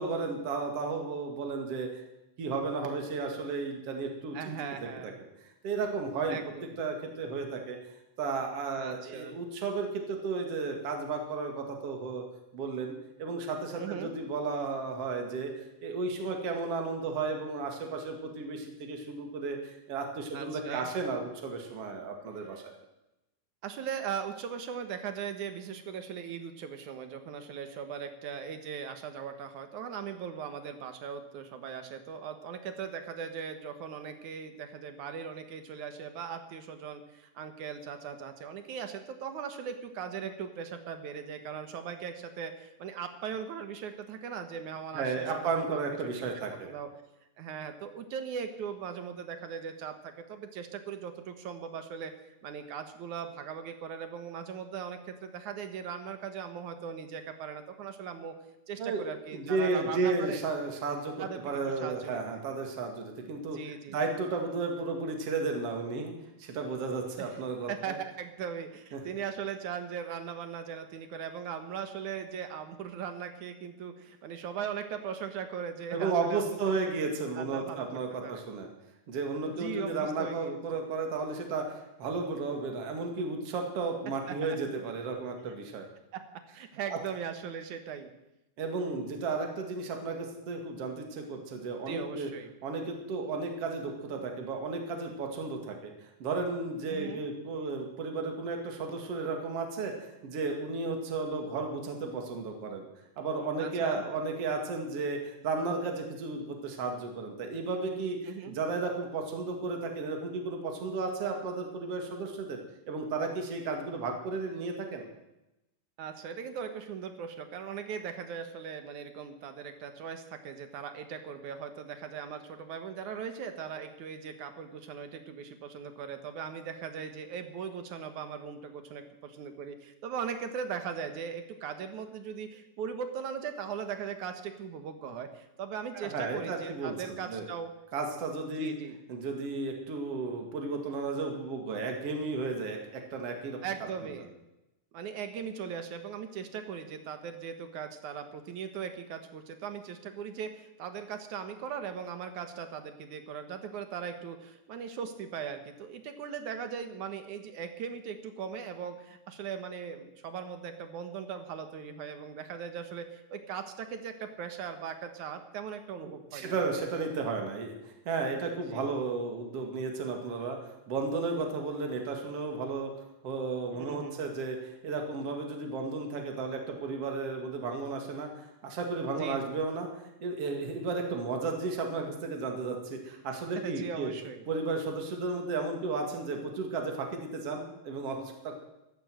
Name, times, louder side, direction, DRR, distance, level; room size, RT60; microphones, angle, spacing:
voice 1, 0.0-1.9 2.4-4.9 5.6-6.4 6.8-7.8 8.2-12.2 12.5-15.5 15.8-22.7 44.9-46.7 58.8-59.0 59.3-63.6 63.9-66.1 66.4-68.0 68.9-69.0 75.9-78.7 79.1-85.9 86.9-87.0 88.6-92.3 92.6-102.9 103.2-112.6 112.9-115.1 135.9-137.5 137.9-138.7 139.1-143.6 166.0-172.9 173.2-179.9 180.2-184.1 184.5-188.6, right 4 dB, 50° right, 3 dB, 3.0 m, -33 dB
voice 2, 4.3-5.1 6.3-6.8 8.8-9.3 13.8-14.1 20.3-20.9 23.6-45.8 46.6-46.9 47.4-52.1 52.4-58.4 58.7-60.4 61.2-61.4 61.8-62.2 63.4-64.0 67.2-67.4 67.7-76.6 76.8-76.9 77.3-78.5 79.4-80.6 84.3-84.6 86.1-86.2 86.5-88.1 91.9-92.5 96.9-97.2 103.6-104.0 108.3-108.6 116.0-137.7 138.6-139.0 143.6-144.3 144.9-166.6 168.7-168.9 173.7-174.2 179.2-179.6 183.6-184.4, right 7 dB, 70° right, 8 dB, 2.7 m, -39 dB
14.0 x 13.0 x 7.8 m, 0.91 s
omnidirectional pair, 3.7 m